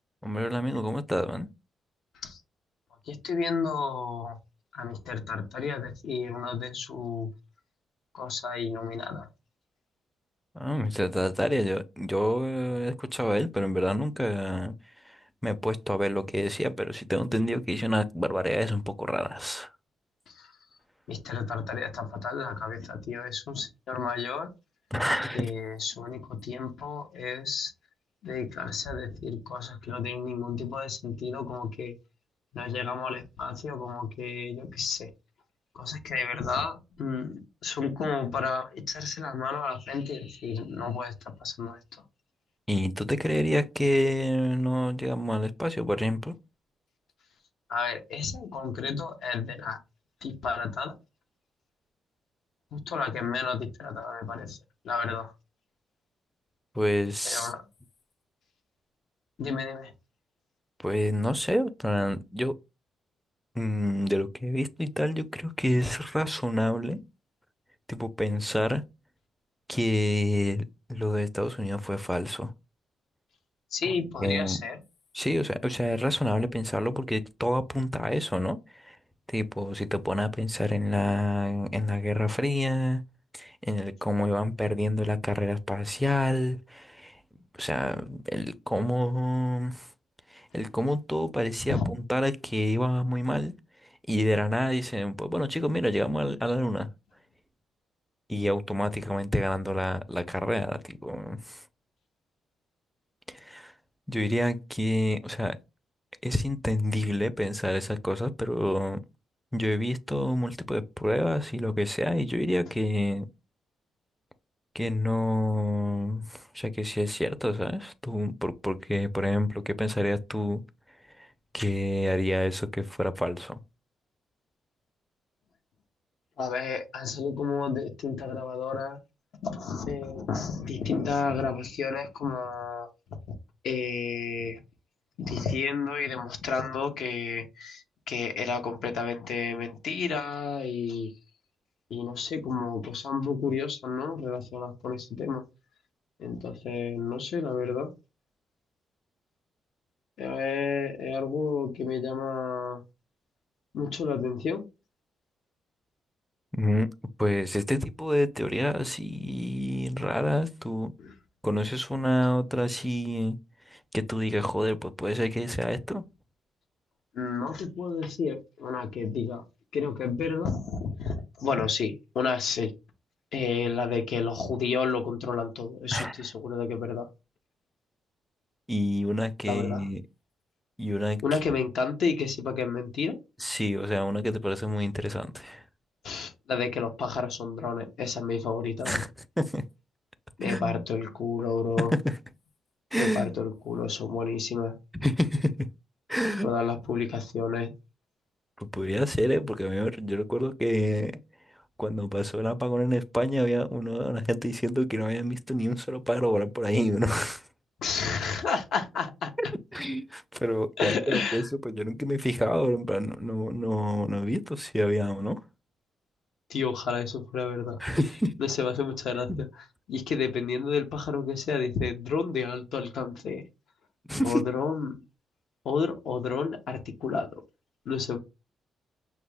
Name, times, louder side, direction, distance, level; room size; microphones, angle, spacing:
voice 1, 0.2-1.5 10.5-14.7 15.0-19.7 24.9-25.5 42.7-46.4 56.7-57.5 60.8-62.5 63.6-67.0 67.9-68.8 69.7-72.5 73.8-73.9 74.2-74.6 75.1-79.0 79.3-83.0 83.3-87.2 87.6-89.9 90.3-93.5 94.1-96.9 98.3-101.6 103.3-103.7 104.1-105.6 106.2-109.0 109.5-113.3 114.7-120.6 121.2-121.3 121.5-123.6 156.5-156.9 157.2-160.9 161.4-163.4 163.7-166.0 175.9-176.1 178.7-180.0 180.8-181.2 183.4-185.6 188.8-189.1 189.4-189.6 190.4-190.8 191.8-192.2 192.9-193.4 194.9-195.7 196.1-196.5 198.6-201.1 201.8-207.4 209.4-209.5 209.7-215.4 217.8-218.3 219.3-219.5 224.1-224.4, left 1 dB, ahead, 0.5 m, -28 dB
voice 2, 3.1-4.4 4.7-7.3 8.1-9.3 20.3-20.5 21.1-24.5 25.3-27.7 28.2-31.9 32.5-35.1 35.7-41.1 41.4-42.0 47.7-49.8 50.2-50.9 52.7-54.6 54.8-55.3 57.2-57.6 59.4-59.9 73.7-74.8 91.7-91.9 126.4-129.0 129.4-132.9 133.3-133.4 133.6-134.6 135.2-141.1 141.9-145.4 146.2-147.9 150.2-152.8 153.7-154.7 161.0-161.1 167.1-169.4 169.7-172.7 173.3-177.1 179.5-179.8 181.2-183.2 186.0-189.0 190.4-191.9 192.9-194.8 196.4-197.7 207.8-209.3 210.8-211.5 216.5-217.8 218.4-219.5 219.9-223.4 224.2-225.0 225.6-227.4 227.8-228.2, left 5 dB, 70° left, 0.9 m, -31 dB
5.9 x 2.0 x 3.4 m
cardioid pair, 100°, 0 cm